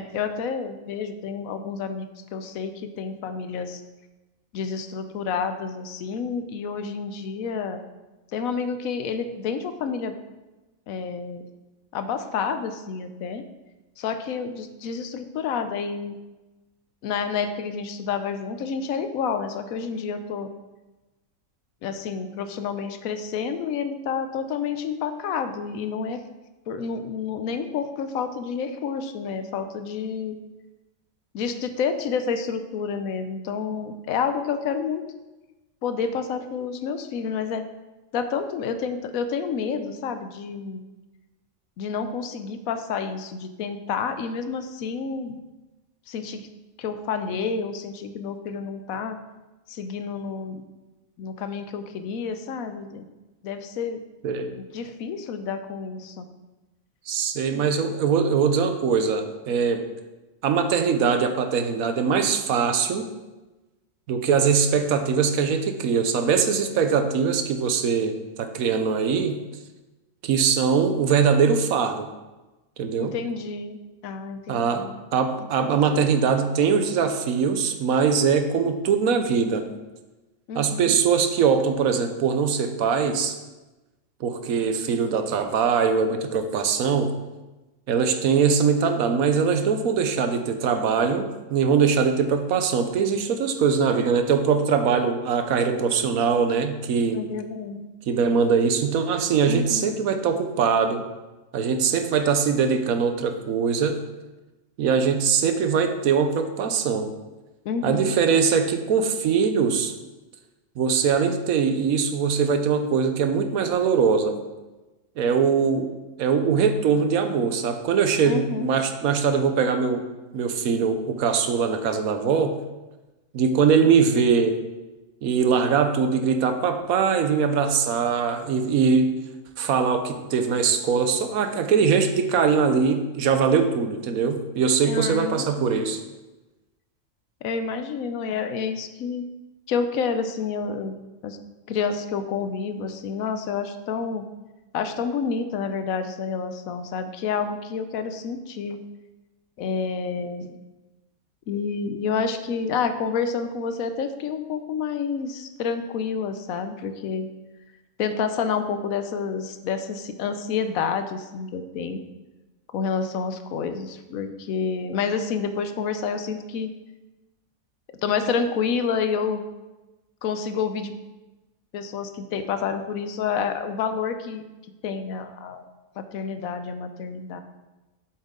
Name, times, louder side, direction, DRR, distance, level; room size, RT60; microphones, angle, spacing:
voice 1, 0.0-3.8 4.5-7.8 8.3-10.2 10.9-11.5 11.9-13.4 14.0-16.2 17.0-20.5 21.8-26.2 26.7-30.4 31.3-35.0 35.8-37.7 38.1-40.8 41.8-45.4 46.1-46.5 46.8-49.2 49.7-50.6 51.2-53.1 53.4-54.0 54.7-56.3 57.5-57.7 73.0-75.0 75.6-76.3 80.5-81.0 97.1-97.9 99.5-99.9 107.6-108.1 118.3-118.7 134.8-135.8 137.4-139.3 139.7-141.0 141.2-141.4 141.7-144.2 144.7-148.8 149.6-150.5 151.5-157.3 158.0-162.0 162.7-166.7 168.0-169.4 170.2-170.9 171.7-174.4 174.8-175.6 176.0-177.4, left 6 dB, 80° left, 9 dB, 1.1 m, -29 dB
voice 2, 54.2-54.6 57.1-59.9 60.4-63.1 64.1-69.4 70.2-72.1 72.8-73.1 74.5-79.7 80.6-83.4 84.2-87.1 87.9-97.2 98.1-101.0 101.5-104.0 104.8-107.1 107.8-109.9 110.8-114.4 115.2-115.9 116.2-120.1 120.3-122.6 123.3-124.6 125.2-129.1 129.6-136.0, right 6 dB, 80° right, 8 dB, 1.2 m, -22 dB
7.7 x 7.2 x 3.7 m, 1.1 s
omnidirectional pair, 1.4 m